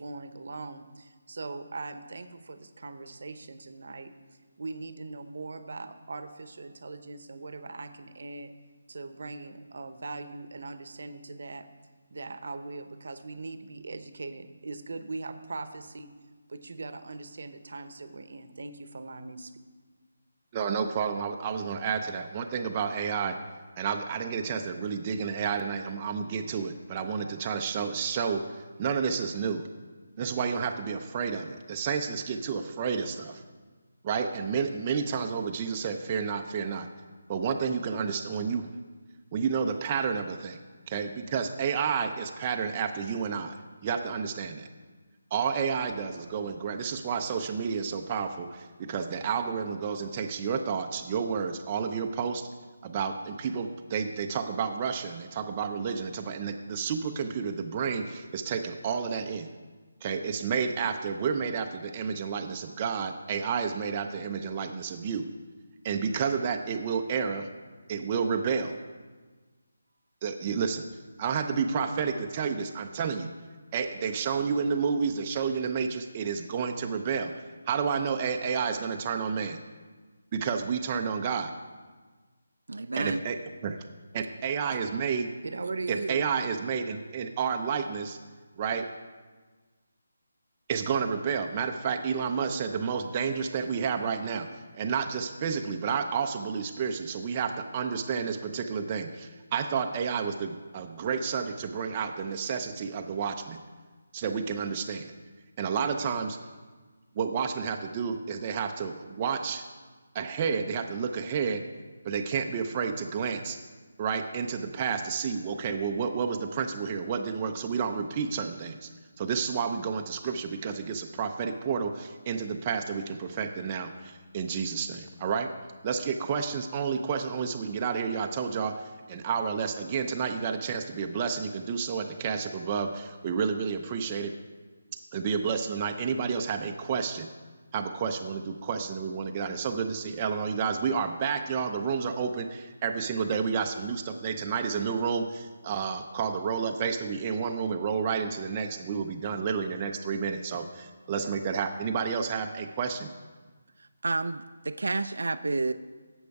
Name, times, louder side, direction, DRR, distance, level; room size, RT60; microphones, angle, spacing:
voice 1, 0.0-4.1 4.6-8.5 8.9-11.7 12.1-16.1 16.5-19.5 85.4-86.2, right 3 dB, 55° right, 10 dB, 0.8 m, -40 dB
voice 2, 20.5-23.4 23.8-29.7 30.2-33.4 34.0-36.9 37.3-38.7 39.3-40.6 40.9-44.7 45.3-52.5 52.8-59.5 60.0-65.3 65.8-67.5 67.9-68.8 70.2-70.9 71.2-73.3 73.7-77.3 77.7-79.6 80.3-81.5 83.0-83.4 83.6-83.8 84.1-85.3 85.9-88.2 88.6-88.9 90.7-103.6 104.1-105.1 105.6-106.4 107.2-109.6 110.1-111.7 112.0-113.6 114.0-118.9 119.2-125.5 125.8-134.4 135.1-137.3 137.7-153.1, right 6 dB, 20° right, 4 dB, 0.4 m, -30 dB
voice 3, 71.6-72.0 82.7-83.2 154.0-155.7, right 3 dB, 85° right, 10 dB, 0.4 m, -30 dB
11.5 x 7.9 x 4.7 m, 1.4 s
hypercardioid pair, 175°, 0 cm